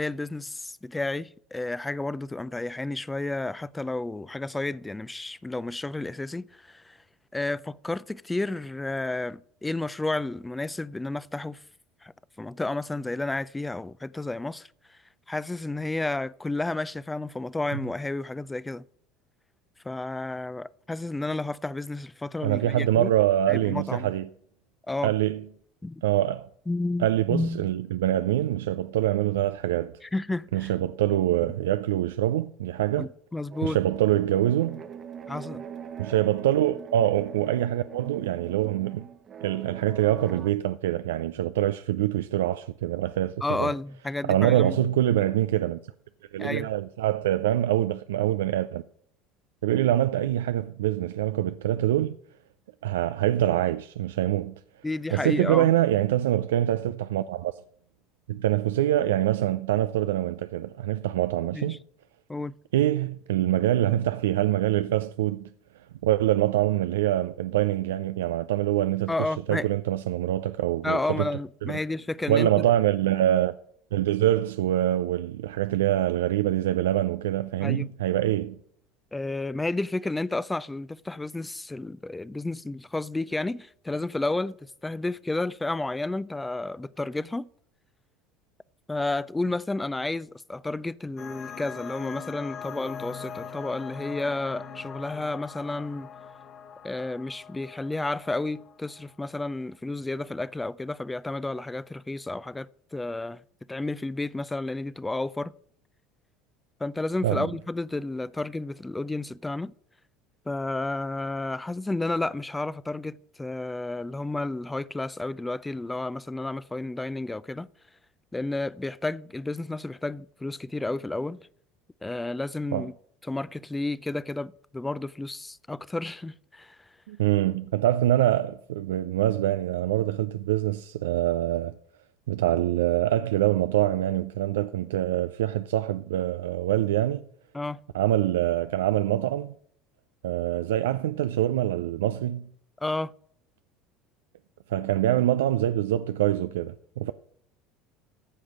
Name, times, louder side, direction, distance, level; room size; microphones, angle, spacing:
voice 1, 0.0-7.0 7.3-11.6 12.0-12.1 12.4-14.7 15.3-18.8 19.8-23.1 23.5-24.1 24.9-25.1 25.8-26.0 26.7-27.7 30.1-30.7 33.0-33.8 35.3-35.6 43.4-44.8 46.4-46.7 54.8-55.7 61.5-61.8 62.3-62.5 69.1-69.7 70.8-72.5 77.6-77.9 79.1-84.6 84.8-87.5 88.9-96.1 96.8-103.4 103.7-105.5 106.8-109.7 110.5-117.7 118.3-121.4 122.0-122.9 123.3-126.8 137.5-137.8 142.8-143.1, left 2 dB, 10° left, 0.5 m, -31 dB
voice 2, 22.4-24.3 25.0-25.4 26.0-26.5 27.0-30.0 30.5-33.1 33.6-34.8 36.0-39.0 39.4-43.7 44.2-45.8 46.3-48.8 49.6-52.2 52.8-54.5 55.1-57.5 58.3-61.8 62.7-65.5 66.0-71.3 71.6-71.8 72.3-73.6 73.9-78.6 107.2-107.5 122.7-122.9 127.1-131.7 132.3-137.3 137.9-139.5 140.2-142.5 144.7-147.1, right 13 dB, 80° right, 0.4 m, -25 dB
sound 1, 33.5-40.5, right 7 dB, 40° right, 1.1 m, -42 dB
sound 2, 91.2-99.4, left 7 dB, 45° left, 1.3 m, -41 dB
15.0 x 5.0 x 8.5 m
hypercardioid pair, 75°, 0 cm